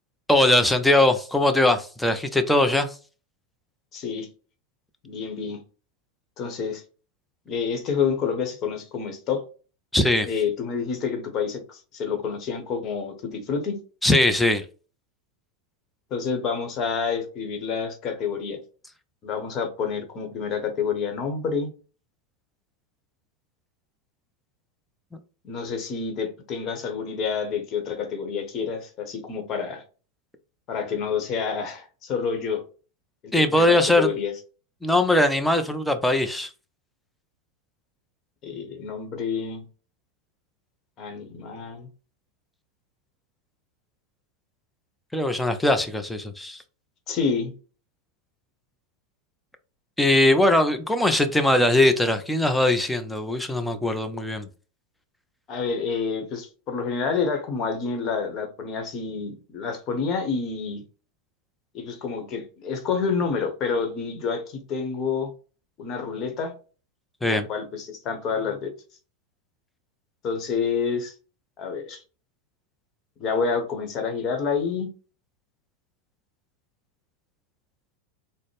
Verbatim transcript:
Hola Santiago, ¿cómo te va? ¿Trajiste todo ya? Sí, bien, bien. Entonces, eh, este juego en Colombia se conoce como Stop. Sí, Eh, tú me dijiste que en tu país se, se lo conocían como Tutti Frutti. sí, sí. Entonces vamos a escribir las categorías. Vamos a poner como primera categoría nombre. No sé si de- tengas alguna idea de qué otra categoría quieras, así como para, para que no sea solo yo el Y que ponga podría las ser categorías. nombre, animal, fruta, país. Eh, nombre, animal. Creo que son las clásicas esas. Sí. Y bueno, ¿cómo es el tema de las letras? ¿Quién las va diciendo? Porque eso no me acuerdo muy bien. A ver, eh, pues por lo general era como alguien la, la ponía así, las ponía y, y pues como que escoge un número, pero di- yo aquí tengo una ruleta Sí. en la cual pues están todas las letras. Entonces, a ver, ya voy a comenzar a girarla ahí.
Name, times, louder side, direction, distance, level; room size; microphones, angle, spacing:
voice 1, 0.3-2.9 9.9-10.3 14.0-14.6 33.3-34.2 34.8-36.5 45.1-46.6 50.0-54.5 67.2-67.5, left 1 dB, 5° left, 0.6 m, -21 dB
voice 2, 3.9-4.3 5.0-5.6 6.4-6.8 7.5-9.4 10.2-13.8 16.1-18.6 19.2-21.7 25.4-29.8 30.7-32.6 33.2-34.3 38.4-39.6 41.0-41.9 47.1-47.5 55.5-60.8 61.7-65.3 65.8-66.5 67.2-68.7 70.2-71.1 71.6-72.0 73.2-74.9, left 5 dB, 40° left, 1.1 m, -28 dB
4.0 x 2.1 x 3.3 m
hypercardioid pair, 105°, 0 cm